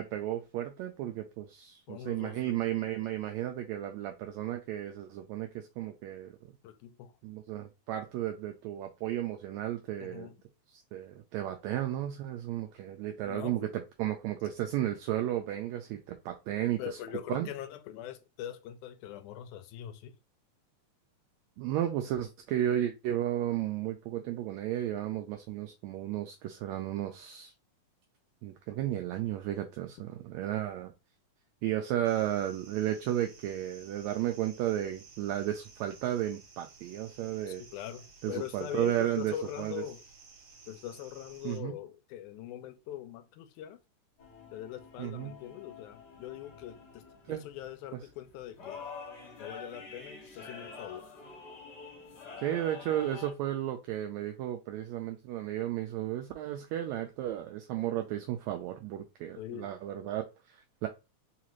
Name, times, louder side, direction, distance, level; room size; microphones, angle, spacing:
voice 1, 0.0-6.5 7.2-10.3 10.9-16.8 17.3-17.5 21.6-27.5 28.4-30.9 31.6-37.6 38.2-39.7 41.4-41.7 45.0-45.4 47.3-47.4 52.4-60.9, right 12 dB, 80° right, 1.7 m, -33 dB
voice 2, 1.9-2.6 6.6-7.2 10.0-10.4 13.3-13.7 16.8-20.2 37.6-40.0 40.7-43.8 44.5-48.9 49.4-51.1 59.4-59.7, left 11 dB, 80° left, 2.0 m, -42 dB
sound 1, 32.0-41.6, right 4 dB, 55° right, 2.5 m, -55 dB
sound 2, 44.2-53.3, left 5 dB, 50° left, 1.3 m, -47 dB
4.9 x 2.4 x 2.9 m
omnidirectional pair, 3.5 m